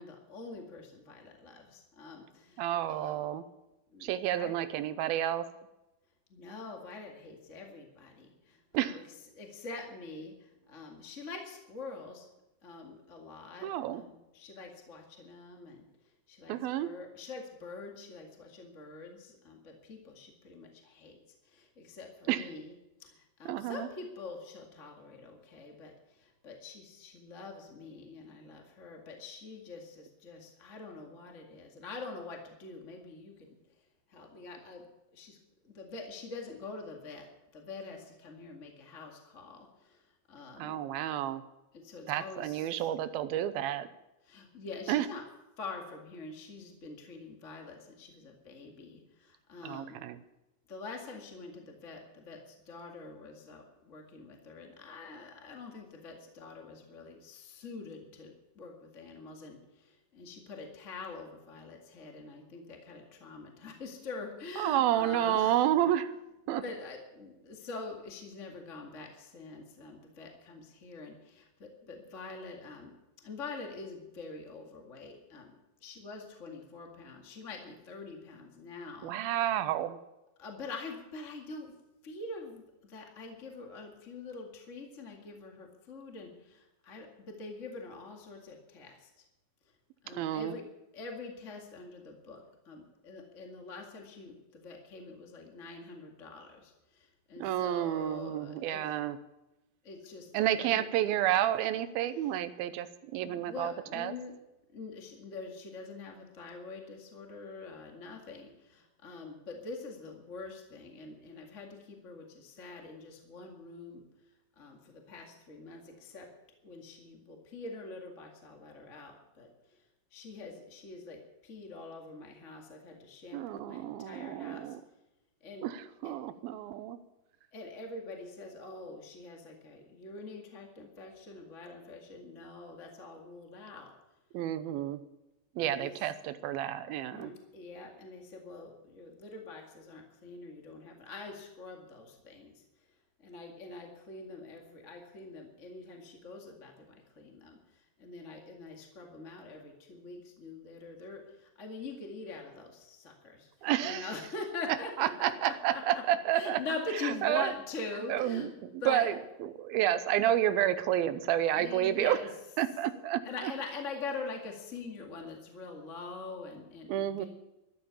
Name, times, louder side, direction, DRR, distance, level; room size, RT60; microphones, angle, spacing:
voice 1, 0.0-3.3 3.9-4.6 6.3-9.0 9.3-12.3 12.6-15.9 16.3-21.2 21.4-22.7 23.0-33.6 34.1-34.9 35.1-35.4 35.6-40.8 41.7-42.9 44.2-45.2 45.6-50.0 50.7-65.6 66.5-75.5 75.8-79.1 80.4-81.7 82.0-89.1 90.0-90.6 90.9-98.8 99.8-100.8 103.2-104.3 104.7-114.0 114.6-116.3 116.6-119.8 120.1-124.8 125.4-125.7 126.0-126.2 127.5-133.9 135.6-135.9 137.1-142.6 143.2-158.5 158.8-159.1 161.5-162.3 163.2-167.3, left 3 dB, 25° left, 1 dB, 1.7 m, -45 dB
voice 2, 2.6-3.4 4.0-5.5 8.7-9.0 13.6-14.0 16.5-16.9 22.3-22.5 23.5-23.9 40.6-41.4 42.1-43.9 44.9-45.1 49.6-50.2 64.6-66.1 66.5-66.6 79.0-80.0 90.1-90.6 97.4-99.2 100.3-104.1 123.3-124.8 125.6-127.0 134.3-135.0 135.6-137.3 153.6-154.1 155.0-156.6 157.0-157.5 158.1-162.2 162.6-163.5 166.9-167.3, right 12 dB, 90° right, 12 dB, 2.6 m, -30 dB
13.5 x 12.5 x 7.0 m, 0.95 s
omnidirectional pair, 4.3 m